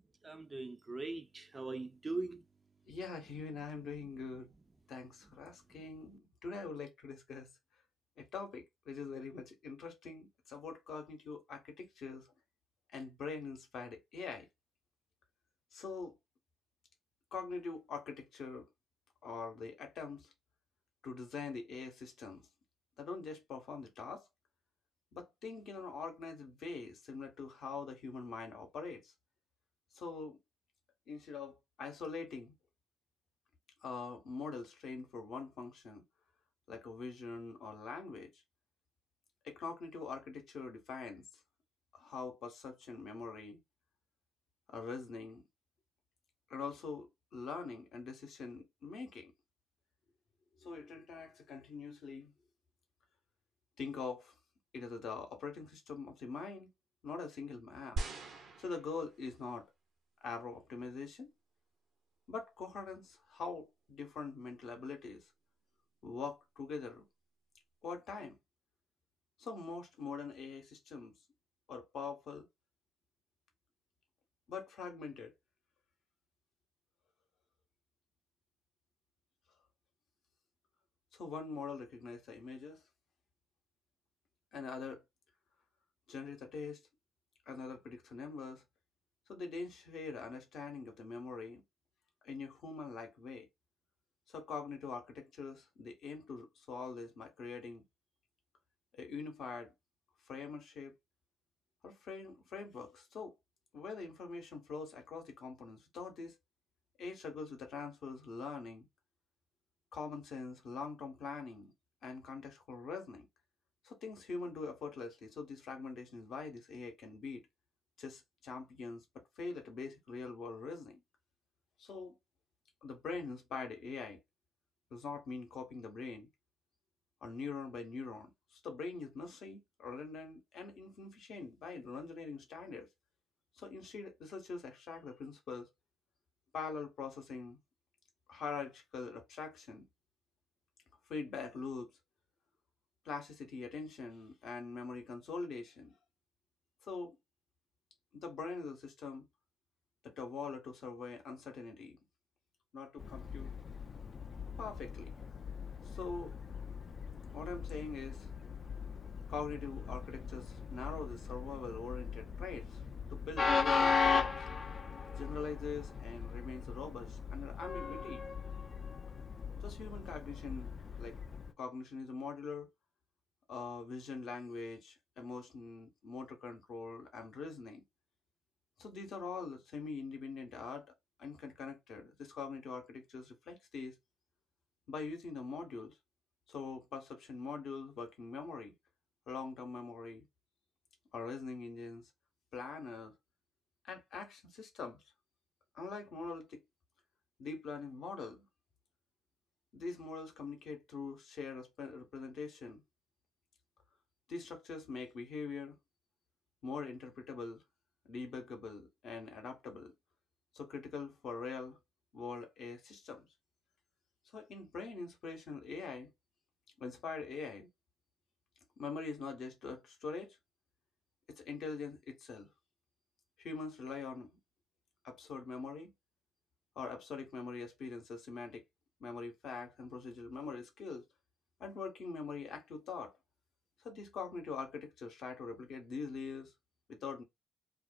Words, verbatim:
I'm doing great. How are you doing? Yeah, even I'm doing good. Thanks for asking. Today I would like to discuss a topic which is very much interesting. It's about cognitive architectures and brain inspired A I. So, cognitive architecture are the attempts to design the A I systems that don't just perform the task but think in an organized way similar to how the human mind operates. So, instead of isolating uh, models trained for one function like a vision or language, a cognitive architecture defines how perception, memory, uh, reasoning, and also learning and decision making. So it interacts continuously. Think of it as the operating system of the mind, not a single map. So the goal is not arrow optimization, but coherence, how different mental abilities work together over time. So most modern A I systems are powerful but fragmented. So one model recognizes the images, another generates the taste, another predicts the numbers. So they didn't share understanding of the memory in a human-like way. So cognitive architectures they aim to solve this by creating a unified framework or frame, frameworks. So where the information flows across the components. Without this, A I struggles with the transfers, learning, common sense, long-term planning, and contextual reasoning. So things humans do effortlessly. So this fragmentation is why this A I can beat chess champions but fail at a basic real-world reasoning. So the brain-inspired A I does not mean copying the brain or neuron by neuron. So the brain is messy, redundant, and inefficient by engineering standards. So instead, researchers extract the principles, parallel processing, hierarchical abstraction, feedback loops, plasticity attention, and memory consolidation. So the brain is a system that evolved to survive uncertainty, not to compute perfectly. So what I'm saying is cognitive architectures narrow the survival oriented traits to build A I that generalizes and remains robust under ambiguity. Thus human cognition like cognition is a modular uh, vision, language, emotion, motor control, and reasoning. So these are all semi-independent art and con- connected. This cognitive architecture reflects this by using the modules. So perception modules, working memory, long-term memory, or reasoning engines, planners, and action systems. Unlike monolithic deep learning model, these models communicate through shared resp- representation. These structures make behavior more interpretable, debuggable, and adaptable, so critical for real world A I systems. So, in brain inspirational A I, inspired A I, memory is not just sto- storage, it's intelligence itself. Humans rely on absurd memory or episodic memory experiences, semantic memory facts, and procedural memory skills, and working memory active thought. So, these cognitive architectures try to replicate these layers without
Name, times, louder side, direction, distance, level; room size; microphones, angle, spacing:
voice 1, 0.2-2.4, right 3 dB, 30° right, 0.4 m, -41 dB
voice 2, 2.9-4.5 4.9-7.5 8.2-12.3 12.9-14.5 15.7-16.1 17.3-18.7 19.2-20.3 21.0-22.5 23.0-24.3 25.1-29.1 29.9-30.4 31.1-32.5 33.8-36.0 36.7-38.3 39.4-41.2 41.9-43.6 44.7-45.4 46.5-47.1 47.3-49.3 50.6-52.3 53.8-54.3 54.7-56.7 57.0-58.0 58.6-59.7 60.2-61.3 62.3-65.3 66.0-67.1 67.8-68.4 69.4-71.1 71.7-72.5 74.5-75.3 81.1-82.8 84.5-85.0 86.1-86.8 87.5-88.6 89.3-91.6 92.2-93.5 94.3-97.8 99.0-99.7 100.3-100.9 101.8-103.3 103.7-106.3 107.0-108.9 109.9-111.7 112.0-113.3 113.8-117.4 118.0-121.0 121.8-122.1 122.8-124.2 124.9-126.3 127.2-132.9 133.6-135.7 136.5-137.6 138.3-139.9 141.1-141.9 143.0-146.0 146.8-147.2 148.1-149.3 150.0-152.0 152.7-153.5 154.6-155.1 155.8-156.3 157.3-158.3 159.3-162.8 163.1-164.5 165.1-168.2 169.6-170.7 171.0-171.2 171.6-172.7 173.5-177.8 178.8-180.9 181.2-184.0 184.9-185.9 186.5-188.7 189.3-190.2 191.1-192.1 192.5-193.1 193.9-195.0 195.7-196.6 197.4-198.4 199.7-202.8 204.3-205.8 206.6-207.6 208.0-209.9 210.5-211.8 212.1-213.3 214.3-216.1 216.8-217.7 218.8-220.4 221.3-222.5 223.4-224.4 225.0-225.9 226.8-228.6 229.0-231.1 231.6-233.1 233.8-236.5 236.9-237.2, left 4 dB, 60° left, 0.8 m, -44 dB
sound 1, 58.0-59.5 60.2-60.3, right 3 dB, 60° right, 0.7 m, -41 dB
Train, 153.0-171.5, left 5 dB, 45° left, 0.4 m, -38 dB
2.4 x 2.0 x 2.5 m
figure-of-eight pair, 45°, 0 cm